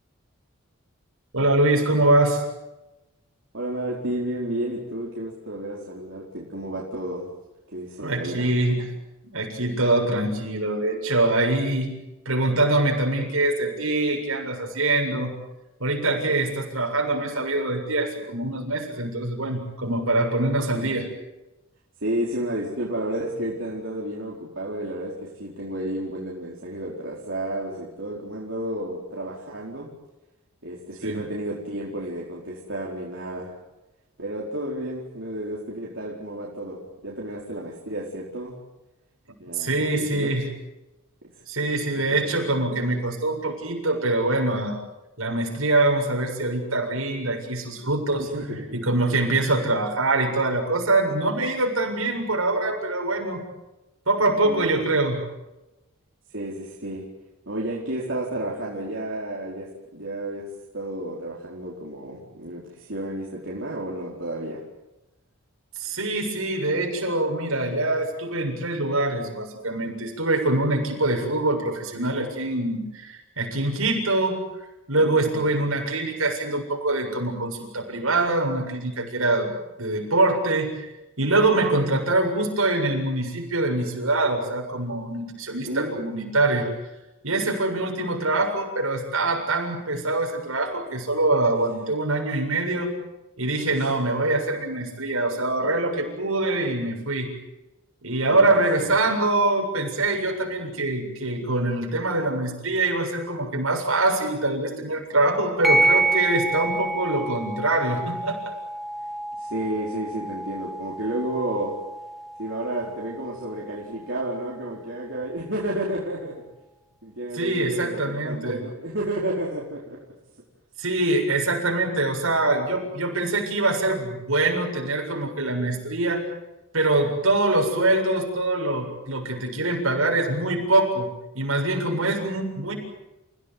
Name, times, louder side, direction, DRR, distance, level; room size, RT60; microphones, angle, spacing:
voice 1, 1.3-2.4 8.0-8.8 9.3-11.9 12.3-15.3 15.8-21.1 31.0-31.2 39.6-40.4 41.5-44.8 45.2-48.2 48.7-53.4 54.1-55.2 65.8-74.4 74.9-80.9 81.2-86.7 87.2-92.9 93.4-97.3 98.0-108.4 117.3-118.6 120.8-126.3 126.7-131.1 131.3-132.7, right 2 dB, 75° right, 2 dB, 7.4 m, -24 dB
voice 2, 3.5-7.3 7.7-8.5 22.0-29.9 30.6-33.5 34.2-38.6 39.4-40.3 41.9-42.3 48.2-48.8 54.4-54.9 56.3-57.1 57.5-64.6 75.0-75.8 85.6-86.3 93.7-93.9 98.3-99.0 109.4-111.8 112.4-116.3 117.0-120.0, right 1 dB, 60° right, -4 dB, 4.7 m, -31 dB
sound 1, 105.6-114.6, right 2 dB, ahead, 2.3 m, -28 dB
30.0 x 17.0 x 9.4 m, 1.0 s
head